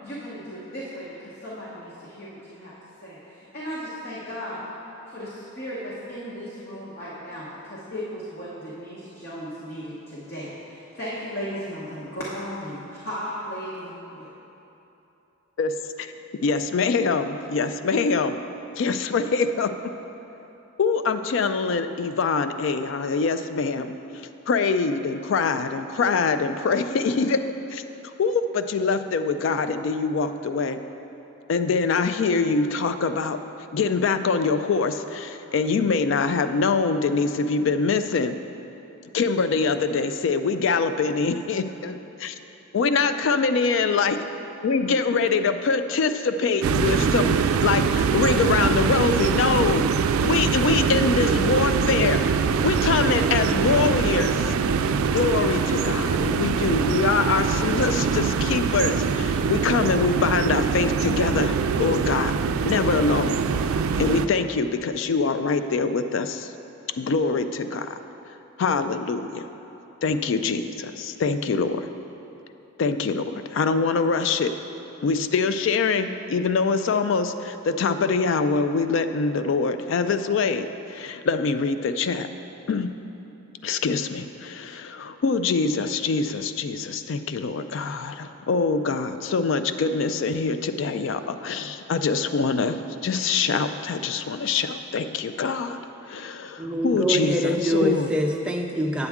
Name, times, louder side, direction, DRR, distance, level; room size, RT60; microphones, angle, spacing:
voice 1, 0.0-2.7 3.0-4.7 5.1-14.3 55.5-56.4, equal, 50° left, -8 dB, 1.1 m, -36 dB
voice 2, 15.6-16.1 16.4-18.4 18.8-19.7 20.8-23.9 24.5-30.8 31.5-33.4 33.7-38.4 39.1-42.4 42.7-44.2 44.6-49.9 50.2-52.3 52.6-54.5 55.1-66.5 67.0-67.9 68.6-69.4 70.0-71.9 72.8-74.6 75.0-82.3 82.7-82.9 83.6-95.8 96.0-98.1, left 4 dB, 65° left, 10 dB, 0.3 m, -24 dB
sound 1, 46.6-64.3, right 5 dB, 85° right, 0.3 m, -23 dB
voice 3, 96.6-99.1, equal, 5° right, 1 dB, 0.4 m, -24 dB
8.1 x 7.9 x 3.6 m, 3.0 s
head